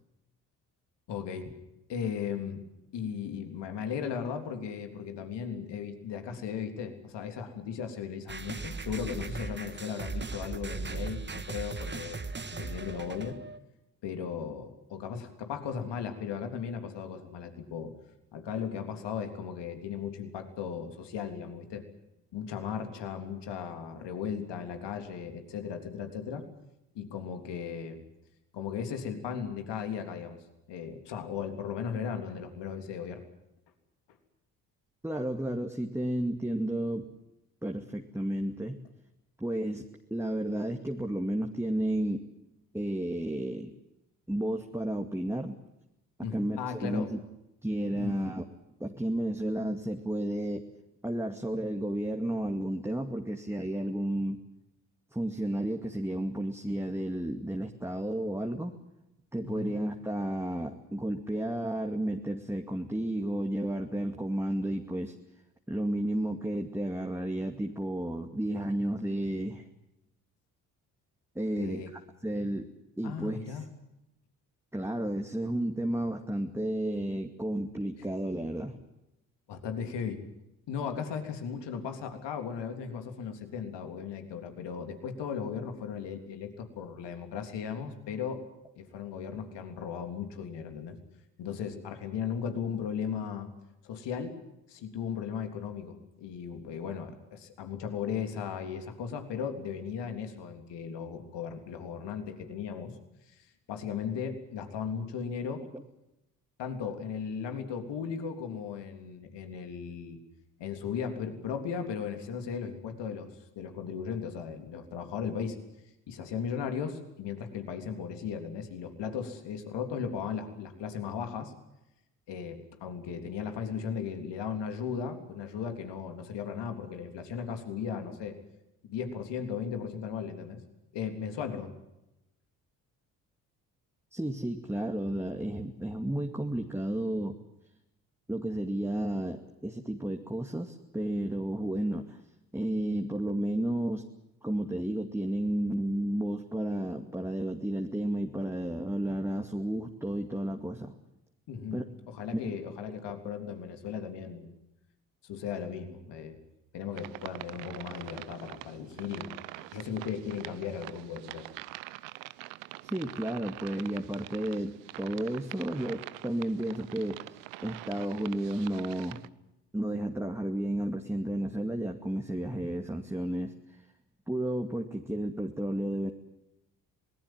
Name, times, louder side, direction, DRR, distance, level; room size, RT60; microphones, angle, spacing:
voice 1, 1.1-1.5 1.9-2.6 2.9-12.2 12.5-13.4 14.0-17.9 18.3-21.8 22.3-26.5 27.0-28.0 28.5-30.4 30.7-33.3 46.2-47.1 48.0-48.3 59.4-59.7 71.6-71.9 73.0-73.7 79.5-80.2 80.7-88.4 88.8-91.0 91.4-93.5 93.8-94.4 94.7-102.9 103.3-105.7 106.6-110.2 110.6-115.6 116.1-121.5 122.3-128.3 128.8-130.6 130.9-131.7 151.5-154.5 155.2-156.4 156.7-159.3 159.6-161.5, left 7 dB, 65° left, 6 dB, 3.5 m, -36 dB
sound 1, 8.3-13.6, right 4 dB, 25° right, 1.7 m, -38 dB
voice 2, 35.0-37.1 37.6-38.8 39.4-39.8 40.1-42.2 42.7-43.7 44.3-45.6 46.3-47.2 47.6-48.4 48.8-50.6 51.0-54.4 55.1-58.7 59.3-65.1 65.7-69.7 71.4-71.8 72.2-73.6 74.7-78.8 134.1-137.4 138.3-142.2 142.5-144.0 144.4-151.0 151.7-151.8 162.8-167.2 167.6-169.2 169.7-173.8 174.3-176.1, right 1 dB, 5° right, 2 dB, 2.3 m, -32 dB
sound 2, 156.9-169.3, right 19 dB, 70° right, 0.8 m, -45 dB
26.5 x 19.0 x 7.6 m, 0.88 s
hypercardioid pair, 50°, 45 cm